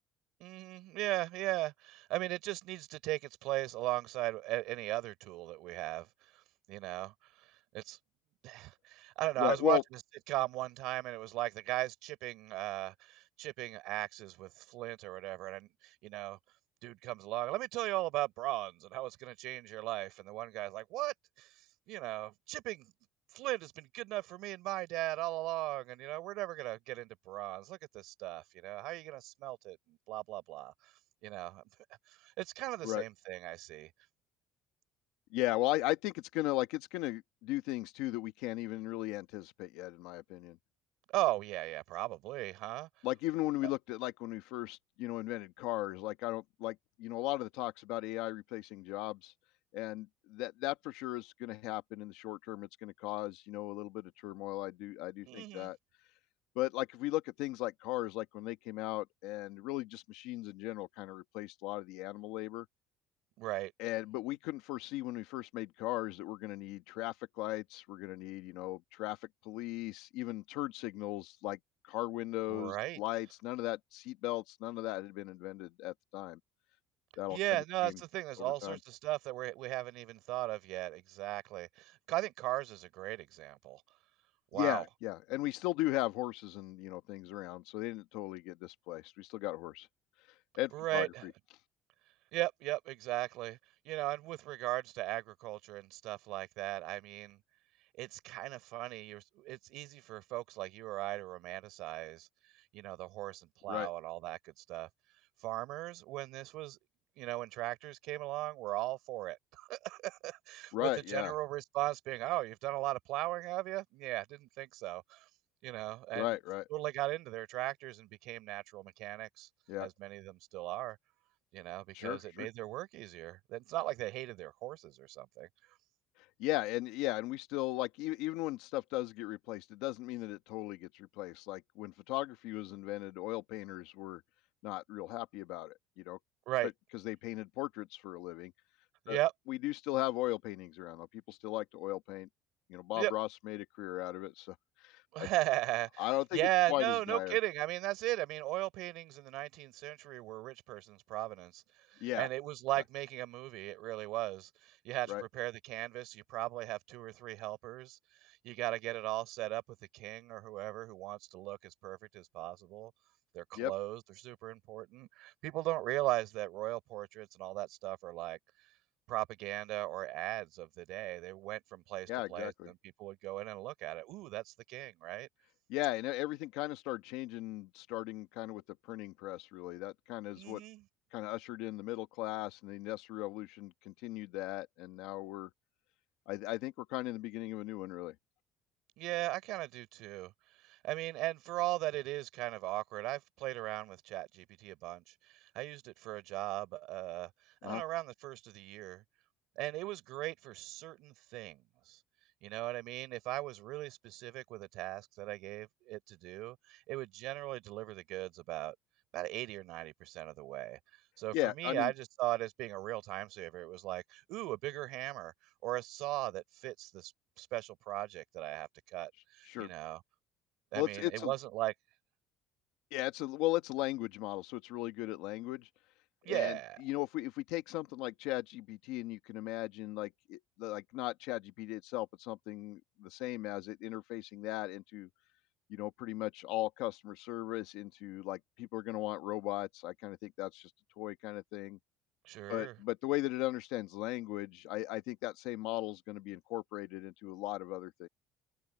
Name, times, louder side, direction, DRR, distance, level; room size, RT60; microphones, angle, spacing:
voice 1, 0.4-6.1 6.3-6.4 6.7-7.5 7.7-8.0 8.4-9.8 10.3-16.4 16.8-21.5 21.9-22.9 23.3-30.7 31.2-31.6 32.1-33.9 41.1-42.9 55.3-55.7 63.4-63.7 72.5-73.0 77.3-83.8 84.5-84.8 90.7-91.2 92.3-93.6 93.8-97.4 98.0-102.3 102.7-104.9 105.4-106.8 107.2-115.2 115.6-116.4 116.7-119.5 119.8-121.0 121.5-125.5 136.5-136.7 139.1-139.3 142.9-143.1 145.1-146.1 146.3-151.6 151.9-158.0 158.2-159.6 159.9-162.9 163.3-168.4 169.1-175.3 180.4-180.8 189.0-190.3 190.6-195.0 195.4-197.3 197.6-199.0 199.6-202.0 202.4-208.8 209.1-210.8 211.2-215.3 215.6-217.1 217.4-220.0 220.7-221.7 226.2-226.8 242.3-242.7, right 18 dB, 70° right, 4.1 m, -38 dB
voice 2, 9.4-9.8 32.8-33.0 35.3-40.6 43.0-49.3 49.7-55.8 56.5-62.7 63.8-69.2 69.4-71.6 71.8-76.4 77.2-78.0 78.4-78.8 84.5-89.9 90.5-91.3 103.7-103.9 110.7-111.3 116.1-116.6 119.7-119.9 121.9-122.5 126.4-134.2 134.6-136.2 136.6-138.5 139.1-139.2 139.5-142.3 142.7-144.5 144.8-145.3 146.0-146.4 146.7-147.4 152.0-152.3 155.1-155.2 163.5-163.7 172.1-172.7 175.7-180.6 181.1-185.5 186.3-188.1 197.6-197.8 211.3-211.9 219.5-219.7 220.7-221.3 222.9-225.7 226.3-235.1 235.7-240.7 241.0-241.8 242.5-248.1, left 18 dB, 85° left, 1.5 m, -37 dB
open air
cardioid pair, 165°, 0 cm